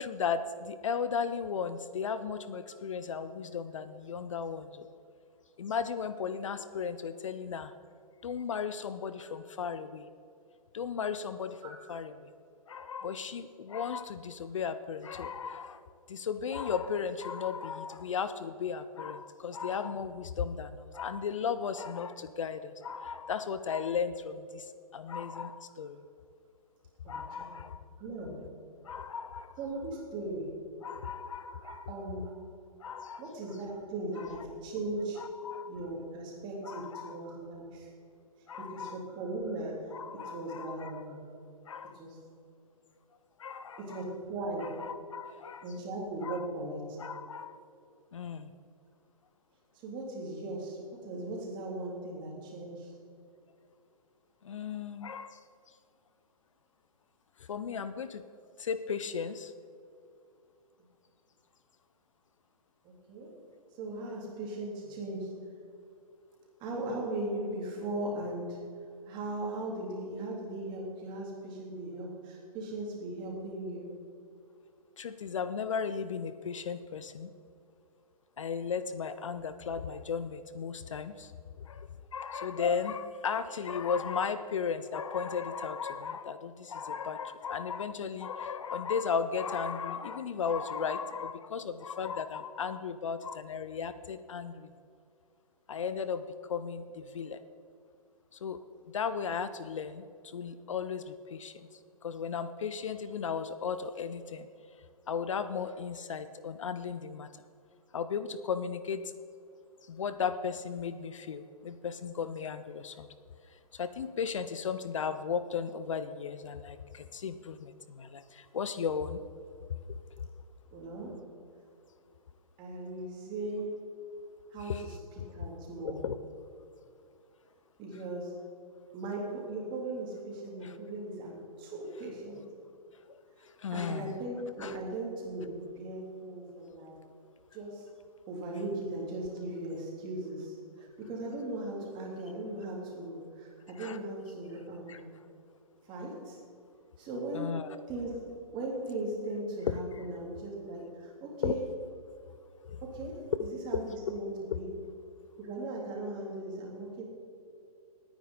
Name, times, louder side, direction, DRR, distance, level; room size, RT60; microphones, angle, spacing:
voice 1, 0.0-4.9 5.6-7.7 8.2-10.1 10.7-12.3 12.7-26.0 27.1-27.8 28.8-29.6 30.8-31.9 32.8-33.2 34.4-34.5 35.2-35.7 36.6-37.2 38.5-39.0 39.9-40.9 41.7-42.0 43.4-44.0 44.6-45.6 46.2-46.5 47.0-47.6 48.1-48.5 54.4-55.4 57.4-58.2 58.6-59.5 75.0-77.3 78.4-81.3 81.7-94.7 95.7-97.4 98.3-98.6 98.9-101.7 102.0-104.5 105.1-107.3 107.9-109.1 109.8-113.1 113.5-119.2 124.7-124.9 125.2-125.3 125.8-126.2 130.6-130.7 133.4-134.2 134.6-134.8 143.8-144.0 144.9-145.0 147.3-147.8 151.4-151.5 152.3-152.4 152.6-152.8, left 6 dB, 55° left, 12 dB, 0.6 m, -35 dB
voice 2, 27.0-27.5 28.0-28.4 29.6-30.5 31.5-32.4 33.2-35.2 35.7-37.9 38.6-39.8 40.1-41.2 41.9-42.2 43.8-44.7 45.6-46.8 49.7-52.9 62.8-63.3 63.7-65.3 66.6-68.6 69.1-73.8 120.7-121.1 122.6-123.7 124.5-125.0 125.3-126.0 127.8-128.3 128.9-132.4 133.7-136.9 137.5-137.9 138.3-145.1 145.9-146.4 147.0-147.5 147.9-148.2 148.5-151.6 152.9-153.2 153.5-153.8 154.1-154.7 155.4-157.0, right 2 dB, 25° right, -2 dB, 3.4 m, -38 dB
19.5 x 9.7 x 3.9 m, 2.5 s
figure-of-eight pair, 125°, 19 cm